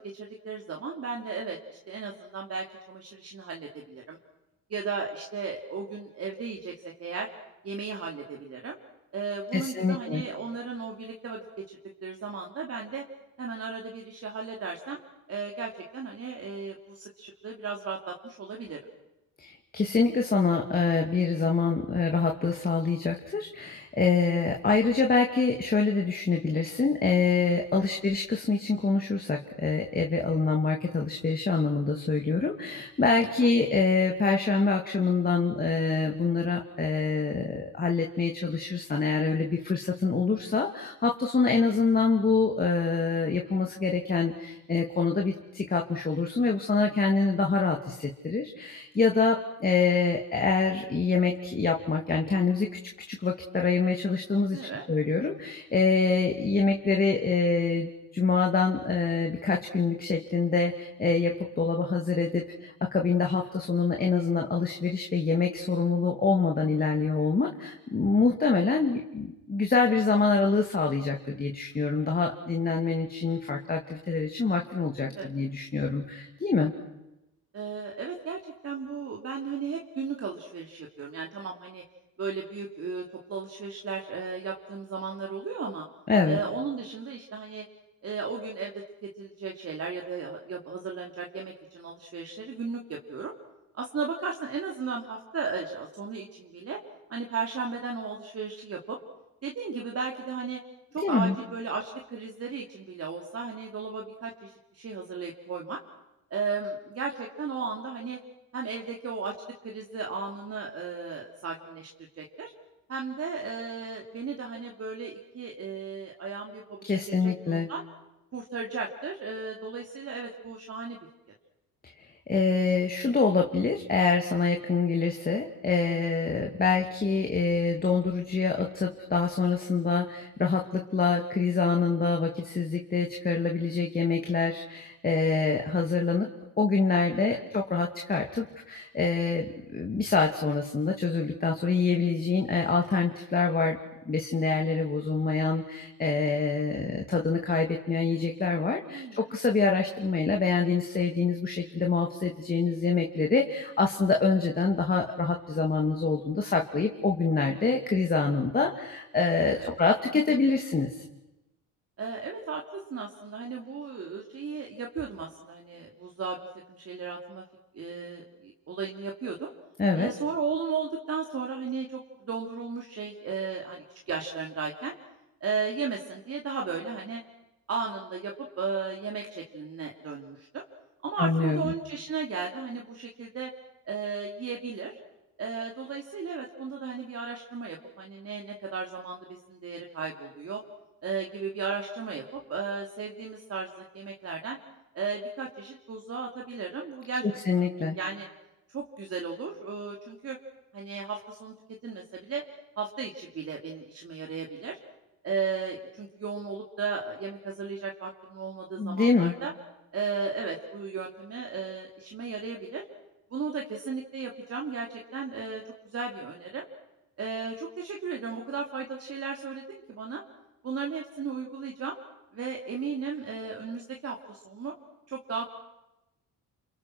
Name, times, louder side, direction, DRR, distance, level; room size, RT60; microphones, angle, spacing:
voice 1, 0.1-1.6 1.9-4.2 4.7-6.7 7.0-7.3 7.6-8.8 9.1-11.4 11.7-13.0 13.4-15.0 15.3-18.8 27.7-27.9 33.1-33.5 54.5-54.8 75.0-75.3 77.5-81.8 82.2-85.8 86.3-87.7 88.0-88.7 89.0-93.3 93.7-96.8 97.1-99.0 99.4-100.6 100.9-105.8 106.3-108.2 108.5-109.3 109.6-112.5 112.9-117.8 118.3-121.0 137.1-137.5 148.8-149.3 159.4-159.7 162.0-166.4 166.8-167.4 167.7-169.5 169.9-174.9 175.4-177.2 177.7-180.6 181.0-183.5 183.9-185.0 185.4-190.6 191.0-194.6 194.9-197.6 197.9-198.3 198.7-200.4 200.7-201.5 201.8-202.4 202.8-204.8 205.2-209.5 209.9-212.8 213.3-216.6 217.2-220.2 220.6-222.0 222.3-224.7 225.1-225.5, right 5 dB, 40° right, 0 dB, 3.1 m, -35 dB
voice 2, 9.5-10.2 19.4-52.7 53.1-76.7 86.1-86.4 101.0-101.4 116.8-117.7 122.3-136.3 136.6-143.8 144.1-160.9 169.8-170.1 181.2-181.7 197.5-198.0 208.8-209.3, left 4 dB, 25° left, 2 dB, 2.6 m, -26 dB
29.5 x 29.0 x 6.2 m, 0.93 s
cardioid pair, 110°, 35 cm